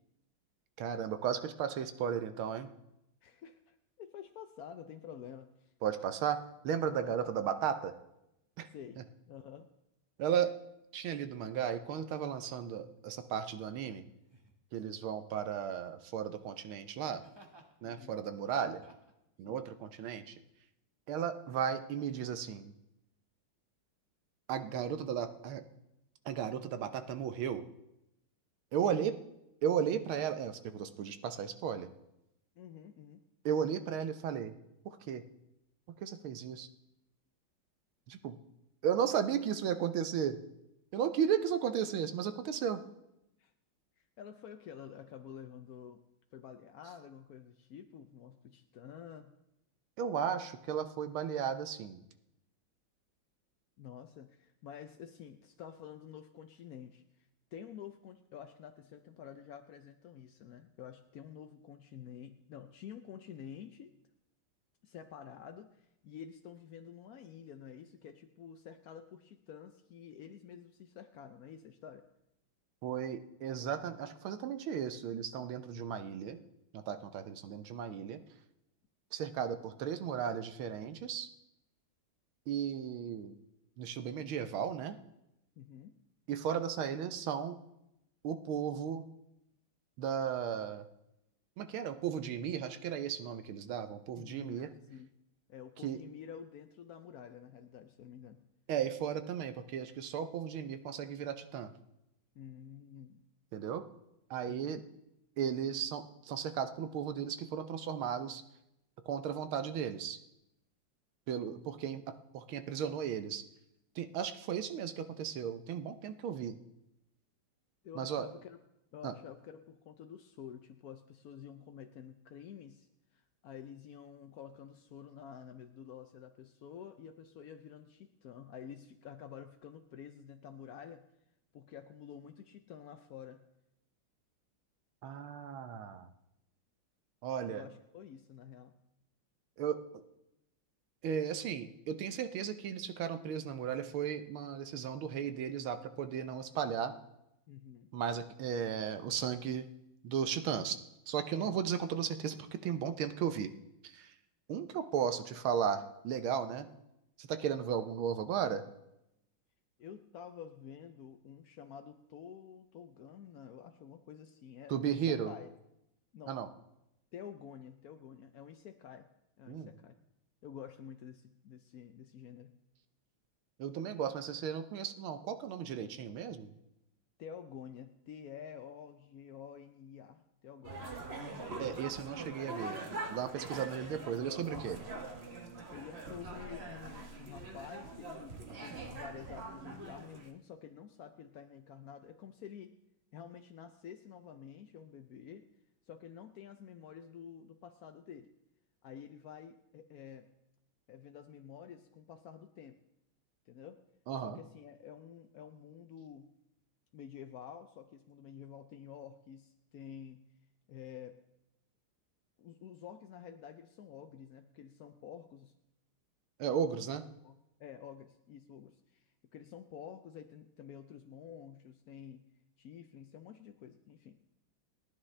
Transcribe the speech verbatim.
Caramba, quase que eu te passei spoiler então, hein? Ele pode passar, não tem problema. Pode passar? Lembra da garota da batata? Sei. Aham. Ela tinha lido o mangá e quando estava lançando essa parte do anime, que eles vão para fora do continente lá, né, fora da muralha, em outro continente, ela vai e me diz assim: a garota da, a, a garota da batata morreu. Eu olhei, eu olhei para ela, é, você perguntou se podia te passar spoiler. Uhum, uhum. Eu olhei para ela e falei: por quê? Por que você fez isso? Tipo, eu não sabia que isso ia acontecer. Eu não queria que isso acontecesse, mas aconteceu. Ela foi o quê? Ela acabou levando. Foi baleada, alguma coisa do tipo? Monstro titã? Eu acho que ela foi baleada assim. Nossa, mas assim, você estava falando do novo continente. Tem um novo continente. Eu acho que na terceira temporada já apresentam isso, né? Eu acho que tem um novo continente. Não, tinha um continente separado e eles estão vivendo numa ilha, não é isso? Que é tipo cercada por titãs que eles mesmos se cercaram, não é isso a história? Foi exatamente, acho que foi exatamente isso. Eles estão dentro de uma ilha, no Attack on Titan eles estão dentro de uma ilha, cercada por três muralhas diferentes e no estilo bem medieval, né? Uhum. E fora dessa ilha são o povo da... Como é que era? O povo de Ymir? Acho que era esse o nome que eles davam. O povo de Ymir, Sim, sim. É, o povo de que... Ymir é o dentro da muralha, na realidade, se eu não me engano. É, e fora também, porque acho que só o povo de Ymir consegue virar titã. Hum, Entendeu? Aí eles são, são cercados pelo povo deles que foram transformados contra a vontade deles, pelo, por quem, por quem aprisionou eles. Tem- acho que foi isso mesmo que aconteceu. Tem um bom tempo que eu vi. eu Mas, achava que ó. era, eu Ah, achava que era por conta do soro. Tipo, as pessoas iam cometendo crimes, aí eles iam colocando soro na, na medula óssea da pessoa e a pessoa ia virando titã. Aí eles fica- acabaram ficando presos dentro da muralha porque acumulou muito titã lá fora. ah, Eu acho olha, que foi isso, na real. eu, é, assim, eu tenho certeza que eles ficaram presos na muralha foi uma decisão do rei deles lá para poder não espalhar Uhum. mais é, o sangue dos titãs. Só que eu não vou dizer com toda certeza porque tem um bom tempo que eu vi. Um que eu posso te falar legal, né? Você tá querendo ver algum novo agora? Eu tava vendo um chamado To, Togana, eu acho, alguma coisa assim. É To um Be Hero? Isekai. Ah, Não, não. Teogonia, Teogonia. É um Isekai. É um Hum, Isekai. Eu gosto muito desse, desse, desse gênero. eu também gosto, mas esse eu não conheço, não. Qual que é o nome direitinho mesmo? Teogonia. T E O G O N I A. Teogonia. É, esse eu não cheguei a ver. Vou dar uma pesquisada nele depois. Ele é sobre o quê? Ele é sobre um, um rapaz que ele tem várias armas de estar no mundo, só que ele não sabe que ele está reencarnado. É como se ele realmente nascesse novamente, é um bebê, só que ele não tem as memórias do, do passado dele. Aí ele vai é, é, é, vendo as memórias com o passar do tempo, entendeu? Só que Aham. assim, é, é um, é um mundo medieval, só que esse mundo medieval tem orcs, tem é, os, os orcs, na realidade, eles são ogres, né? Porque eles são porcos. É Ogros, né? É, ogres, isso, ogres. Porque eles são porcos, aí tem também outros monstros, tem tieflings, tem um monte de coisa, enfim.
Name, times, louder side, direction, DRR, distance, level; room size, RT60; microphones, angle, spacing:
voice 1, 0.8-2.7 5.8-7.9 8.6-8.7 10.2-10.5 10.9-14.0 14.7-17.2 17.8-18.8 19.4-20.3 21.1-22.7 24.5-25.6 26.2-27.6 28.7-29.2 29.6-31.9 33.4-34.5 34.8-35.2 36.0-36.7 38.1-38.4 38.8-40.4 40.9-42.8 50.0-52.0 72.8-76.4 76.7-78.2 79.1-81.3 82.5-83.4 83.8-85.0 86.3-87.6 88.2-89.1 90.0-90.9 91.6-94.7 95.8-96.0 98.7-101.7 103.5-103.9 104.3-104.8 105.4-108.4 109.1-110.2 111.3-113.4 114.0-116.6 118.0-118.3 119.0-119.1 135.0-136.1 137.2-137.6 139.6-139.8 141.0-146.9 147.9-149.7 150.0-150.8 151.1-152.4 152.6-153.5 153.8-154.1 154.5-156.7 157.2-158.6 164.7-165.3 166.3-166.5 169.5-169.7 173.6-176.5 181.6-182.8 183.1-184.8 204.1-204.4 216.4-217.0, right 8 dB, 85° right, 10 dB, 1.7 m, -35 dB
voice 2, 3.2-5.7 6.9-7.4 8.7-9.7 17.8-18.2 19.4-19.6 28.8-29.0 32.6-33.2 43.4-43.5 44.0-46.0 46.3-49.3 53.8-63.9 64.8-72.1 85.6-86.0 94.1-95.1 95.5-98.4 102.3-103.2 104.5-104.8 117.8-118.6 118.9-131.0 131.5-133.4 137.5-138.7 147.5-147.9 151.3-151.6 159.8-165.5 166.1-166.4 167.1-169.1 169.4-170.0 170.4-172.6 177.2-180.9 183.5-183.8 185.7-192.7 193.1-195.5 195.8-198.3 198.8-200.3 200.9-202.8 203.5-203.8 204.2-206.3 206.9-210.3 210.7-211.2 212.4-215.5 217.2-222.3 222.6-224.2, left 8 dB, 70° left, 7 dB, 0.9 m, -50 dB
Laughter, 12.8-12.9 14.2-14.6 17.0-17.7 18.4-19.2 19.9-20.1, right 1 dB, 15° right, 1.1 m, -60 dB
sound 1, 180.6-190.3, right 2 dB, 35° right, 1.3 m, -43 dB
29.5 x 10.0 x 3.3 m, 0.87 s
omnidirectional pair, 2.2 m